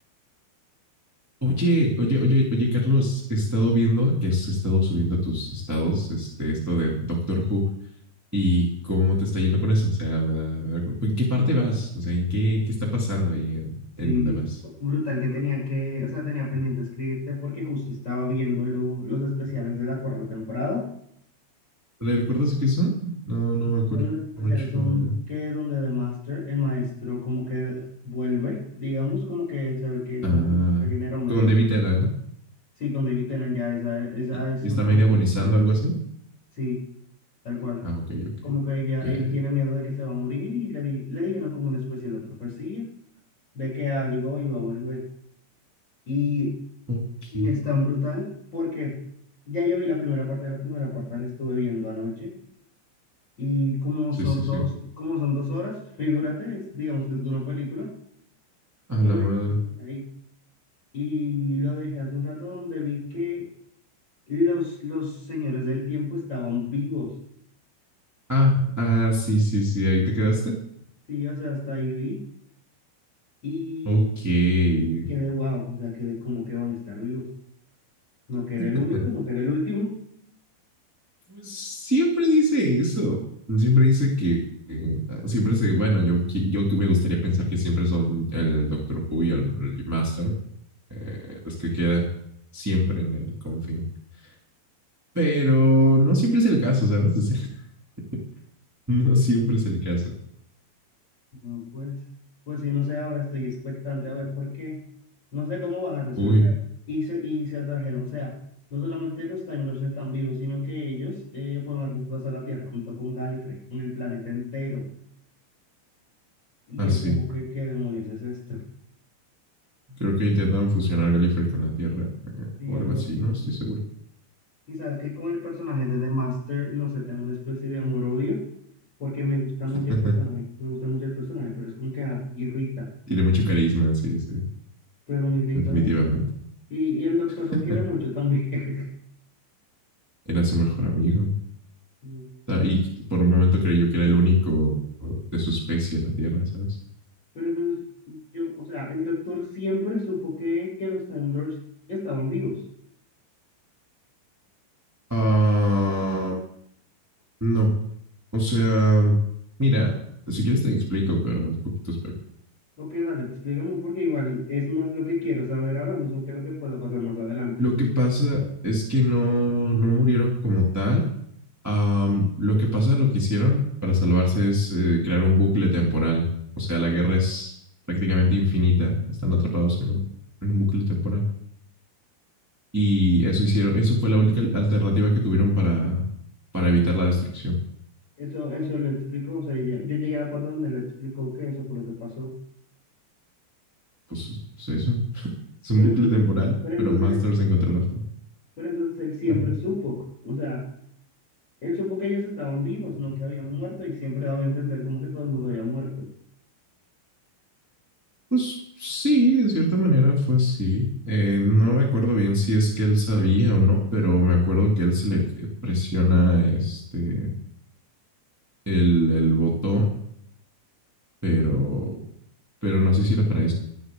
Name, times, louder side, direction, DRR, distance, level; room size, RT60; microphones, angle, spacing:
voice 1, 1.4-7.7 8.3-14.4 22.0-24.0 24.4-25.1 30.2-30.9 31.3-32.1 34.6-35.9 37.8-38.3 39.0-39.2 46.9-47.0 47.3-47.4 54.2-54.6 58.9-59.6 68.3-70.5 73.8-75.1 81.3-83.2 83.5-84.4 84.7-90.3 90.9-92.1 92.5-93.8 95.1-97.5 98.9-100.1 106.2-106.5 116.8-117.2 120.0-122.1 122.4-123.8 129.9-130.1 133.1-134.4 135.7-136.2 140.3-141.3 142.5-142.8 143.1-146.7 155.1-156.4 157.4-157.7 158.3-159.2 159.6-159.9 160.3-161.6 161.8-162.1 167.6-171.0 171.6-176.2 176.6-177.5 177.9-180.0 180.4-181.2 182.7-186.0 186.5-187.6 194.1-195.3 195.6-198.0 208.3-217.3 218.6-219.9 221.2-222.0 222.6-223.5, equal, 5° right, -4 dB, 1.4 m, -22 dB
voice 2, 14.0-14.4 14.8-20.9 23.6-31.7 32.8-35.5 36.6-36.8 37.4-37.8 38.4-42.9 43.5-45.0 46.1-46.6 47.3-49.0 49.5-52.3 53.4-58.0 59.0-60.1 60.9-63.5 64.3-67.1 71.1-72.2 73.4-74.1 74.4-74.5 75.1-77.3 78.3-80.0 101.4-102.0 102.5-104.8 105.3-106.6 106.9-108.4 108.7-114.9 116.7-118.6 122.6-123.3 124.7-128.5 129.0-132.9 135.1-136.1 136.7-138.9 142.0-142.3 147.3-151.5 151.9-152.6 162.8-167.6 188.2-192.3 195.8-196.2 196.6-197.2 198.6-200.6 201.6-206.1, left 3 dB, 25° left, -4 dB, 7.8 m, -29 dB
26.0 x 9.3 x 3.9 m, 0.69 s
omnidirectional pair, 5.4 m